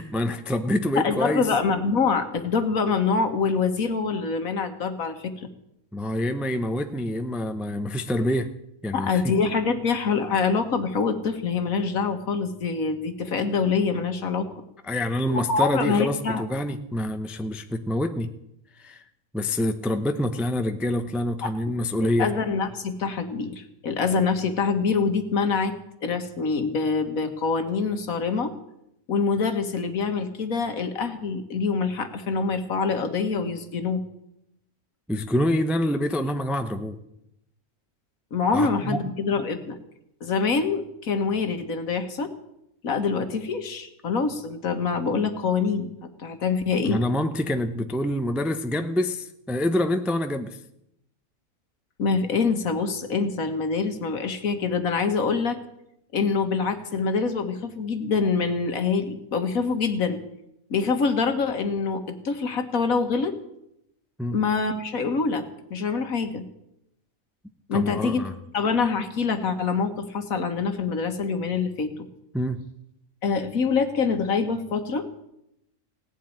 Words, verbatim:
ما انا اتربيته لا، بقيت الضرب كويس. بقى ممنوع، الضرب بقى ممنوع، والوزير هو اللي مانع الضرب على فكرة. ما هو يا اما يموتني يا اما ما ما فيش تربيه يعني. لا، دي حاجات ليها حل- علاقة بحقوق الطفل، هي ملهاش دعوة خالص، دي دي اتفاقات دولية ملهاش علاقة. يعني انا المسطره عمر دي ما خلاص هيرجع. بتوجعني، ما مش مش بتموتني، بس اتربيتنا طلعنا رجاله وطلعنا متحملين الأذى المسؤوليه. النفسي بتاعها كبير، الأذى النفسي بتاعها كبير، ودي اتمنعت رسمي ب- بقوانين صارمة. والمدرس اللي بيعمل كده الأهل ليهم الحق في إن هم يرفعوا عليه قضية ويسجنوه. يسجنوني ايه؟ ده انا اللي بقيت اقول لهم يا جماعه اضربوه. ما عمر ما حد عاقبوه. بيضرب ابنك، زمان كان وارد إن ده يحصل. لا دلوقتي فيش، خلاص انت ما بقول لك قوانين هت- هتعمل فيها انا ايه؟ مامتي كانت بتقول للمدرس جبس، آه، اضرب انت وانا جبس. ما في، انسى، بص انسى، المدارس ما بقاش فيها كده. ده انا عايزه اقول لك انه بالعكس، المدارس بقوا بيخافوا جدا من الاهالي، بقوا بيخافوا جدا، بيخافوا لدرجه انه الطفل حتى ولو غلط مم. ما مش هيقولوا لك، مش هيعملوا حاجه. ما طب انت ما هتيجي ت- آه. طب انا هحكي لك على موقف حصل عندنا في المدرسه اليومين اللي فاتوا. مم. آه في ولاد كانت غايبه في فتره،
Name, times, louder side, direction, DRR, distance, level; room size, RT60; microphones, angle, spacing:
voice 1, 0.0-1.5 5.9-8.5 8.8-9.4 14.8-18.3 18.8-19.0 19.3-22.3 35.1-37.0 38.5-39.0 46.8-50.6 64.2-64.4 67.7-68.3 72.3-72.6, left 1 dB, ahead, 8 dB, 0.5 m, -26 dB
voice 2, 0.9-5.5 8.9-14.5 15.3-16.4 21.4-21.5 22.2-25.7 26.0-28.5 29.1-34.0 38.3-39.8 40.2-42.3 42.8-45.9 46.2-47.0 52.0-55.6 56.1-60.2 60.7-63.3 64.3-65.4 65.7-66.4 67.7-68.2 68.5-72.1 73.2-75.1, left 5 dB, 65° left, 8 dB, 1.8 m, -25 dB
17.0 x 7.5 x 9.9 m, 0.81 s
omnidirectional pair, 1.6 m